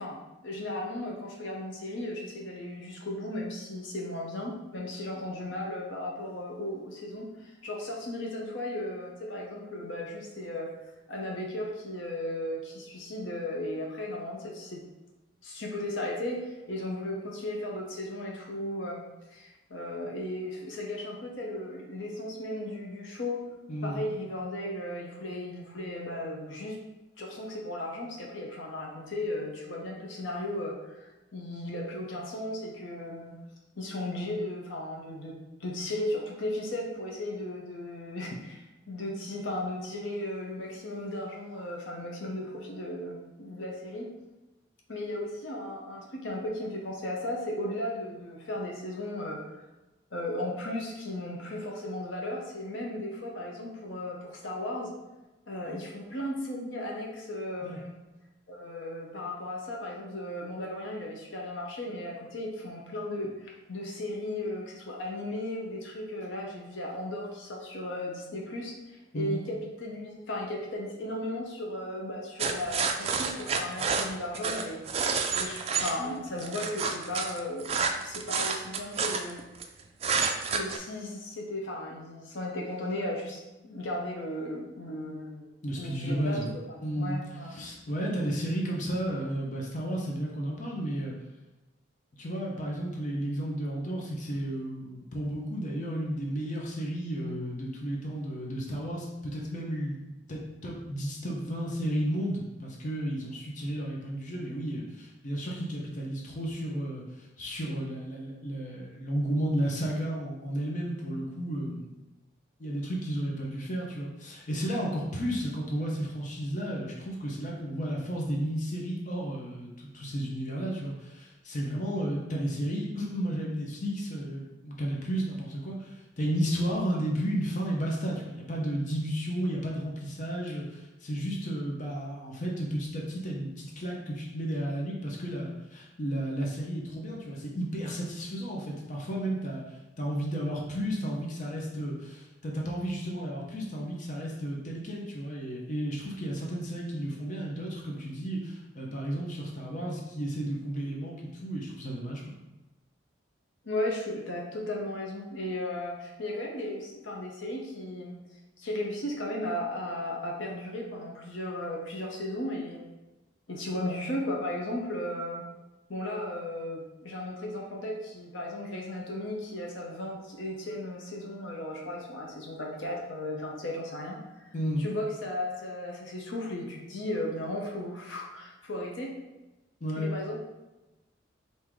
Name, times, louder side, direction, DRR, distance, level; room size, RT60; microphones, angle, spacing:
voice 1, 0.0-10.7 11.1-14.8 15.4-19.0 19.3-23.4 23.8-26.8 27.2-33.4 33.8-44.1 44.9-49.6 50.1-54.9 55.5-58.0 58.5-74.8 75.4-79.4 80.5-87.5 153.6-158.1 158.6-162.8 163.5-165.5 165.9-179.1 180.0-180.4, left 1 dB, 85° left, -1 dB, 0.8 m, -36 dB
voice 2, 23.7-24.0 55.6-55.8 57.6-57.8 69.1-69.3 85.6-86.5 86.8-87.2 87.5-91.1 92.2-112.0 112.6-152.2 174.5-174.9 179.8-180.1, equal, 40° left, -2 dB, 0.8 m, -33 dB
sound 1, 72.4-75.9 76.4-79.6 80.0-80.8, right 5 dB, 35° right, 0.3 m, -29 dB
4.6 x 2.8 x 3.7 m, 1.0 s
head